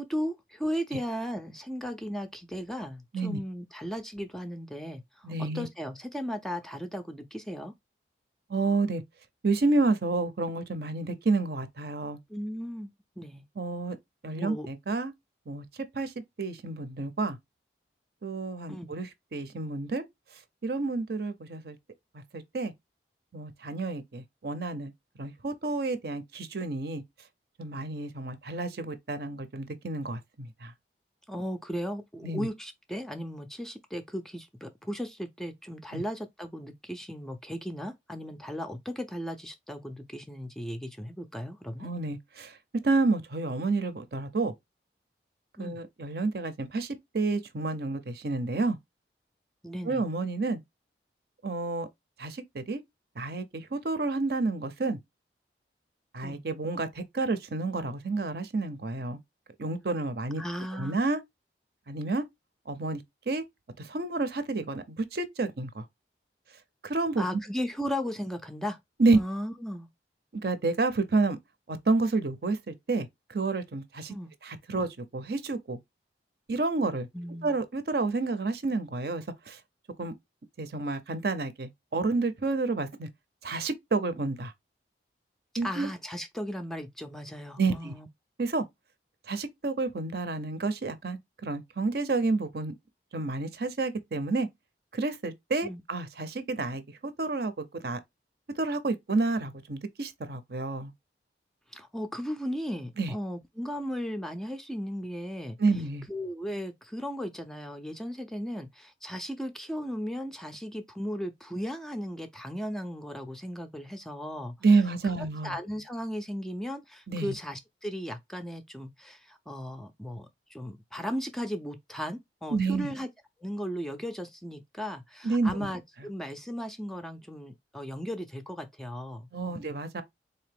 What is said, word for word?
구독효에 대한 생각이나 기대가 네네. 좀 달라지기도 하는데 네. 어떠세요? 세대마다 다르다고 느끼세요? 어 네. 요즘에 와서 그런 걸 좀 많이 느끼는 것 같아요. 음 네. 어 뭐 연령대가 뭐 칠팔십 대이신 분들과 또 한 음. 오륙십 대이신 분들 이런 분들을 보셨을 때 봤을 때 뭐 자녀에게 원하는 그런 효도에 대한 기준이 좀 많이 정말 달라지고 있다는 걸 좀 느끼는 것 같습니다. 어 그래요? 오 네네. 오육십 대 아니면 뭐 칠십 대 그 기준 뭐 보셨을 때 좀 네. 달라졌다고 느끼신 뭐 계기나 아니면 달라 어떻게 달라지셨다고 느끼시는지 얘기 좀 해 볼까요 그러면? 어 네. 일단 뭐 저희 어머니를 보더라도 음. 그 연령대가 지금 팔십 대 중반 정도 되시는데요. 저희 네네. 어머니는 어 자식들이 나에게 효도를 한다는 것은 음. 나에게 뭔가 대가를 주는 거라고 생각을 하시는 거예요. 그 용돈을 뭐 많이 아. 드리거나 아니면 어머니께 어떤 선물을 사 드리거나 물질적인 거 그런 아 부분 그게 효라고 생각한다? 네. 아. 그러니까 내가 불편한 어떤 것을 요구했을 때 그거를 좀 음. 자식들이 다 들어 주고 해 주고 이런 거를 음. 효도라 효도라고 생각을 하시는 거예요. 그래서 조금 이제 정말 간단하게 어른들 표현으로 말씀드리면 "자식 덕을 본다." 이게 아 자식 덕이란 말 있죠. 맞아요. 네네. 어. 그래서 '자식 덕을 본다.'라는 것이 약간 그런 경제적인 부분 좀 많이 차지하기 때문에 그랬을 때 음. '아 자식이 나에게 효도를 하고 있구나. 효도를 하고 있구나.'라고 좀 느끼시더라고요. 어 그 부분이 네. 어 공감을 많이 할 수 있는 게 네네. 그 왜 그런 거 있잖아요. 예전 세대는 자식을 키워 놓으면 자식이 부모를 부양하는 게 당연한 거라고 생각을 해서 네 그렇지 맞아요. 않은 상황이 생기면 그 네. 자식들이 약간의 좀 어 뭐 좀 바람직하지 못한 어 네. 효를 하지 않는 걸로 여겨졌으니까 네네. 아마 맞아요. 지금 말씀하신 거랑 좀 어 연결이 될 것 같아요. 어 네 맞아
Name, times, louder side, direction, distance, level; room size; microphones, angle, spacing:
voice 1, 0.0-7.7 12.3-12.9 13.2-13.4 14.4-14.7 18.7-18.9 31.3-41.9 45.6-45.8 49.6-50.0 56.2-56.4 60.4-61.0 67.2-68.8 69.1-69.9 74.1-74.3 77.1-77.6 85.6-88.1 95.6-95.8 101.7-105.6 106.1-114.6 115.0-115.1 115.4-123.1 123.4-129.7, equal, ahead, 0.4 m, -36 dB
voice 2, 5.2-5.7 8.5-9.0 9.4-12.2 13.6-14.0 14.2-15.1 15.5-15.6 15.9-16.1 16.4-17.4 18.2-20.0 20.6-21.8 22.1-22.7 23.3-24.9 25.2-27.0 27.6-30.7 32.2-32.5 35.9-36.0 41.8-42.5 42.8-44.5 45.6-48.8 49.9-50.6 51.4-51.9 52.2-52.8 53.2-55.0 56.1-59.2 59.6-60.4 60.8-61.2 61.9-62.2 62.7-63.4 63.8-65.8 66.8-67.2 69.0-69.2 70.4-71.4 71.7-74.1 74.4-75.8 76.5-77.1 77.4-79.6 80.0-80.1 80.6-83.1 83.4-84.5 85.6-85.9 87.6-87.9 88.4-88.6 89.3-92.7 93.1-94.5 94.9-97.5 97.8-98.0 98.6-100.9 103.0-103.1 105.6-106.1 114.6-115.5 117.1-117.3 122.5-122.9 125.2-125.7 129.3-130.0, right 3 dB, 60° right, 0.6 m, -29 dB
3.9 x 2.8 x 3.4 m
head